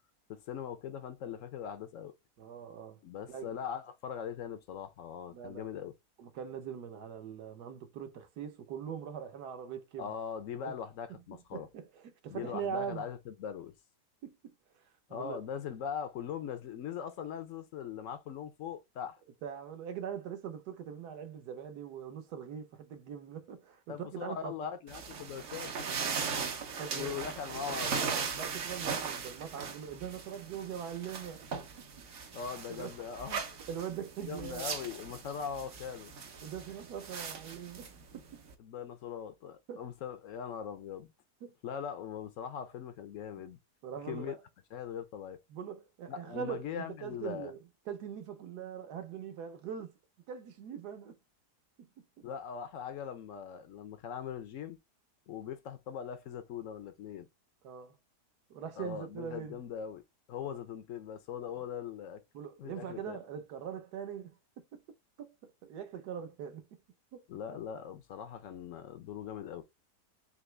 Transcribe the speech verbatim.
في السينما وكده، فانت اللي فاكر الاحداث قوي. اه اه بس لا لا، عايز اتفرج عليه تاني بصراحه، اه لا كان لا. جامد قوي. وكان نازل من على ال... من عند دكتور التخسيس، وكلهم راحوا رايحين على عربيه كبد. اه دي بقى لوحدها كانت مسخره. انت دي فاتح ليه يا لوحدها كانت عم؟ عايزه تتبروس. اقول اه لك نازل بقى كلهم نازل، نزل اصلا نازل اللي معاه كلهم فوق تحت. انت يا جدعان، انت لسه الدكتور كاتب لنا على علبه زبادي ونص رغيف وحته جبنه. طب انتوا يا جدعان بسرعه حط- يلا هات لي هات لي سندوتشات. ودخل معاهم على طول. بس كمان المطعم دي من قدام نشرب جوز يا معلمه. اه ده جامد اه. الواد ده كان جامد قوي المسرعه كانوا. ده في نشرب يا معلمه. الديناصورات أمس- يا نهار ابيض. لا لا هو بصراحه الفيلم كان جامد. في صراحه كميه لا. مشاهد غير طبيعيه. بقول له لا يا وما جه خالد، انت كلت يعمل. ال... كلت النيفه كلها، هات له نيفه خلص. ما كلتش النيفه انا. لا هو احلى حاجه لما لما كان عامل الجيم وبيفتح الطبق لقى فيه زيتونه ولا اتنين. اه، راح شايل اه دي زيتونه كانت مني. جامده قوي، هو زيتونتين بس، هو ده هو ده الاكل. بقول له مفيش ينفع اكل تاني. كده اتكررت تاني؟ ياك تتكرر تاني. لا لا بصراحه كان دوره جامد قوي.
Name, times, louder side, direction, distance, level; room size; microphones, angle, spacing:
voice 1, 0.3-2.1 3.0-5.9 10.0-11.7 12.3-13.7 15.1-19.2 23.9-25.9 26.9-28.2 32.3-33.6 34.2-36.1 38.6-41.1 41.6-43.6 44.1-44.4 44.7-45.4 46.1-47.5 52.2-54.8 55.3-57.3 58.8-60.0 60.3-62.2 62.6-63.2 67.3-69.6, left 8 dB, 65° left, 0.8 m, -41 dB
voice 2, 2.4-3.0 3.3-3.5 5.3-5.7 6.2-10.1 10.6-10.8 11.1-11.2 11.5-13.1 14.2-14.8 15.1-15.4 19.4-24.5 26.8-27.2 28.4-31.5 31.8-32.1 32.7-33.0 33.7-34.7 36.4-38.4 39.7-39.8 41.4-41.5 43.8-44.4 45.5-47.6 47.9-49.9 50.3-51.2 51.8-52.2 57.6-58.0 58.5-59.6 60.5-60.6 61.6-61.7 62.3-64.8 65.2-66.8 67.1-67.2, right 8 dB, 70° right, 1.3 m, -42 dB
Dressing-polyester-pants, 24.9-38.5, right 6 dB, 55° right, 0.9 m, -39 dB
3.9 x 3.0 x 3.2 m
omnidirectional pair, 1.8 m